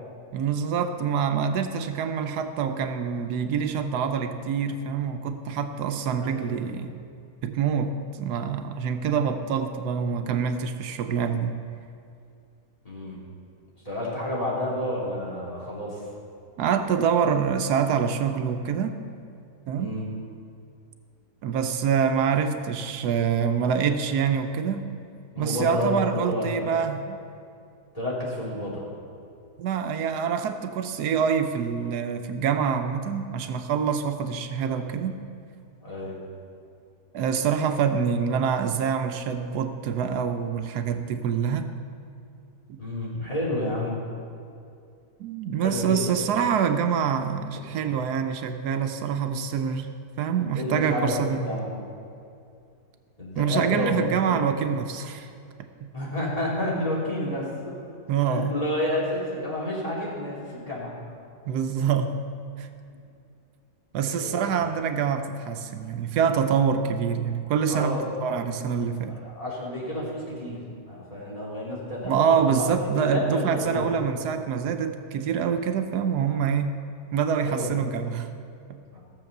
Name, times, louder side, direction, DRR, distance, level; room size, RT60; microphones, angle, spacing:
voice 1, 0.3-6.9 7.4-11.6 16.6-19.0 19.7-20.0 21.4-24.9 25.4-27.2 29.6-35.2 37.1-41.7 42.7-42.8 45.2-51.7 53.4-55.3 55.6-55.9 58.1-58.5 61.5-62.2 62.6-62.7 63.9-69.2 72.0-76.8 77.1-78.3 78.7-78.8, right 7 dB, 80° right, 7 dB, 1.3 m, -26 dB
voice 2, 6.2-6.5 12.8-13.2 13.8-16.0 19.8-20.0 25.3-26.5 27.9-28.9 35.8-36.2 42.8-44.0 45.6-46.4 50.5-51.7 53.2-54.5 55.9-57.7 58.3-60.9 64.0-64.5 67.7-68.1 69.1-70.6 70.9-73.9 77.4-77.7 78.9-79.0, left 1 dB, 20° left, -6 dB, 3.3 m, -30 dB
15.0 x 7.3 x 6.6 m, 2.5 s
omnidirectional pair, 1.7 m